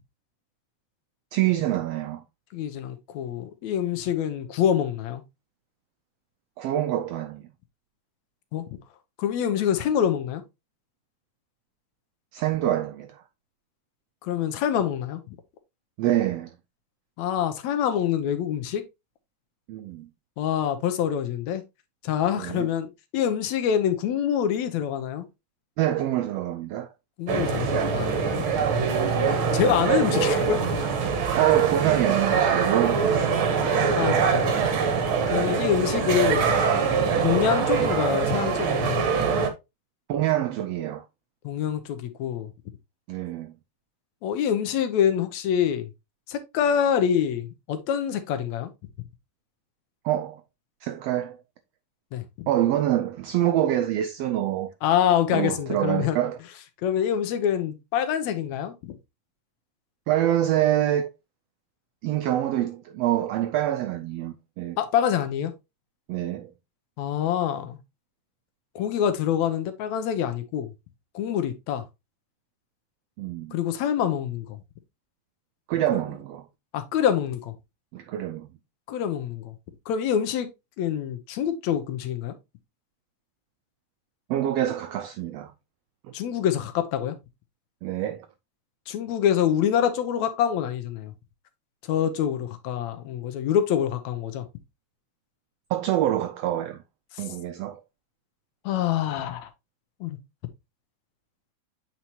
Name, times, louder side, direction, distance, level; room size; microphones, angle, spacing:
voice 1, 1.3-2.2 6.6-7.4 12.3-13.2 16.0-16.5 19.7-20.1 22.4-22.7 25.8-26.9 31.2-33.7 40.1-41.0 43.1-43.5 50.0-50.4 50.8-51.4 52.5-54.7 55.3-56.4 60.1-61.1 62.0-64.8 66.1-66.5 73.2-73.6 75.7-76.5 77.9-78.5 84.3-85.5 86.0-86.1 87.8-88.3 95.7-96.8 97.2-97.8, right 12 dB, 85° right, 1.4 m, -26 dB
voice 2, 2.5-5.2 8.5-8.8 9.2-10.4 14.2-15.4 17.2-18.8 20.4-21.6 22.0-25.3 27.2-28.4 29.5-30.7 34.0-34.5 35.3-36.6 37.2-39.0 41.4-42.5 44.2-45.9 46.3-48.7 52.1-52.2 54.8-56.2 56.8-59.0 64.8-65.5 67.0-67.8 68.8-70.7 71.1-71.8 73.5-74.6 76.7-77.5 78.9-79.5 79.9-80.5 80.8-82.3 86.1-87.2 88.9-91.1 91.8-94.4 97.1-97.2 98.7-99.5 100.0-100.2, left 9 dB, 75° left, 2.0 m, -26 dB
sound 1, 27.3-39.5, right 6 dB, 60° right, 1.5 m, -23 dB
8.2 x 4.5 x 2.8 m
omnidirectional pair, 3.4 m